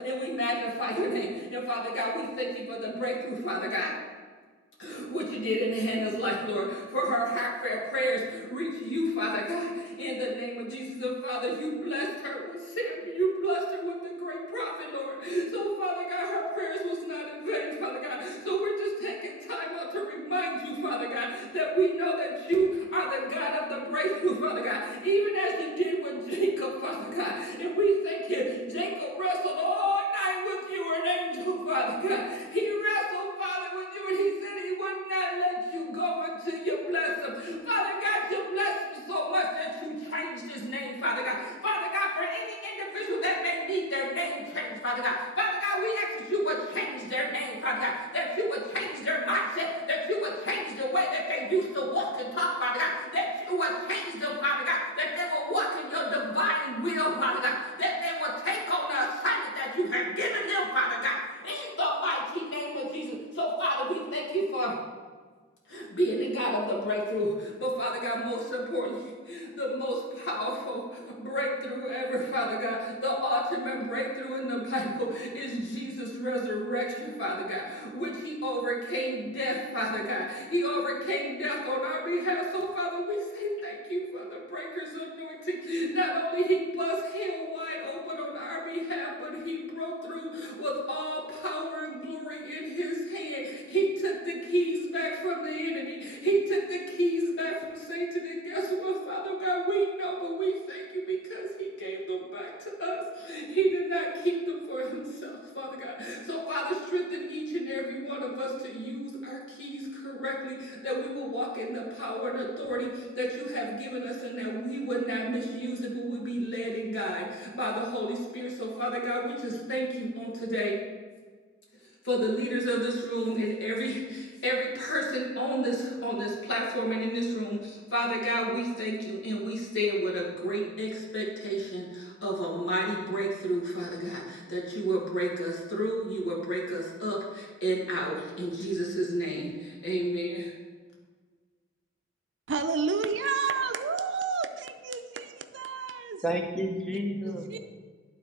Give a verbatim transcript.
And we magnify your name. And Father God, we thank you for the breakthrough, Father God, what you did in Hannah's life, Lord, for her heartfelt prayers reach you, Father God, in the name of Jesus. And Father, you blessed her with Samuel. You blessed her with the great prophet, Lord. So, Father God, her prayers was not in vain, Father God. So we're just taking time out to remind you, Father God, that we know that you are the God of the breakthrough, Father God, even as you did with Jacob, Father God. And we thank you. Jacob wrestled all night with you, an angel, Father God. He wrestled, Father, with you, and he said he would not let you go until you bless him. Father God, you blessed him so much that you changed his name, Father God. Father God, for any individual that may need their name changed, Father God. Father God, we ask that you would change their name, Father God, that you would change their mindset, that you would change the way that they used to walk and talk, Father God, that you would change them, Father God, that they will walk in your divine will, Father God, that they will take on the assignment that you have given them, Father God, in the mighty name of Jesus. So, Father, we thank you for being the God of the breakthrough. But, Father God, most importantly, the most powerful breakthrough ever, Father God, the ultimate breakthrough in the Bible is Jesus' resurrection, Father God, which He overcame death, Father God. He overcame death on our behalf. So, Father, we say thank you for the breaker's anointing. Not only He bust hell wide open on our behalf, but He broke through with all power and glory in His hand. He took the keys back from the enemy. He took the keys back from Satan. And guess what, Father God? We know, but we thank you because He gave them back to us. He did not keep them for Himself, Father God. So, Father, strengthen each and every one of us to use our keys correctly, that we will walk in the power and authority that you have given us, and that we would not misuse it, but would be led and guided by the Holy Spirit. So, Father God, we just thank you on today for the leaders of this room and every every person on this on this platform and in this room. Father God, we thank you, and we stand with a great expectation of a mighty breakthrough, Father God, that you will break us through, you will break us up and out. In Jesus' name, amen. Hallelujah. Woo! Thank you, Jesus. Thank you, Jesus.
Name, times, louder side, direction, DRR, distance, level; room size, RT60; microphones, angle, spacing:
voice 1, 0.0-3.9 4.8-64.8 65.7-120.8 122.0-140.5, equal, 85° left, -2 dB, 2.0 m, -30 dB
voice 2, 142.5-146.4 147.2-147.6, right 5 dB, 80° right, 9 dB, 0.6 m, -31 dB
voice 3, 146.2-147.6, equal, 5° left, 1 dB, 0.9 m, -31 dB
11.5 x 3.9 x 4.8 m, 1.5 s
head